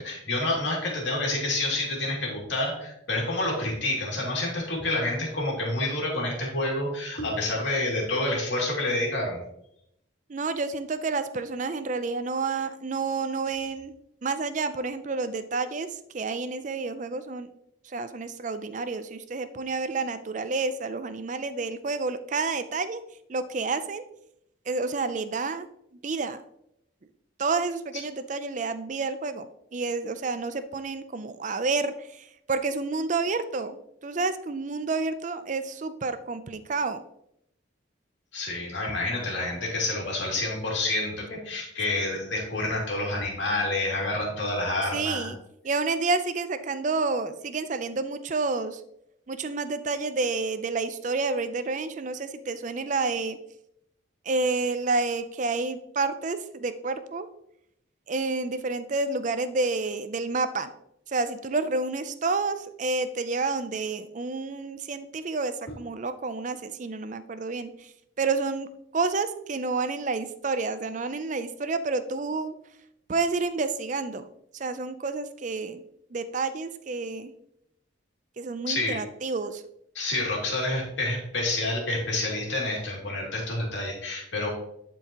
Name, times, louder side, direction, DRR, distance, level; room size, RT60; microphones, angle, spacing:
voice 1, 0.0-9.4 38.3-45.3 78.7-79.0 79.9-84.5, left 2 dB, 65° left, -2 dB, 2.5 m, -28 dB
voice 2, 10.3-13.9 14.2-15.9 16.1-17.5 17.9-23.0 23.3-24.0 24.7-25.7 26.0-26.4 27.4-31.9 32.5-37.0 44.9-45.4 45.6-48.8 49.3-53.4 54.3-57.3 58.1-60.7 61.1-67.7 68.2-68.7 68.9-72.6 73.1-74.3 74.6-75.8 76.1-77.3 78.4-79.6, right 3 dB, 40° right, 12 dB, 0.4 m, -29 dB
11.0 x 4.6 x 2.9 m, 0.77 s
head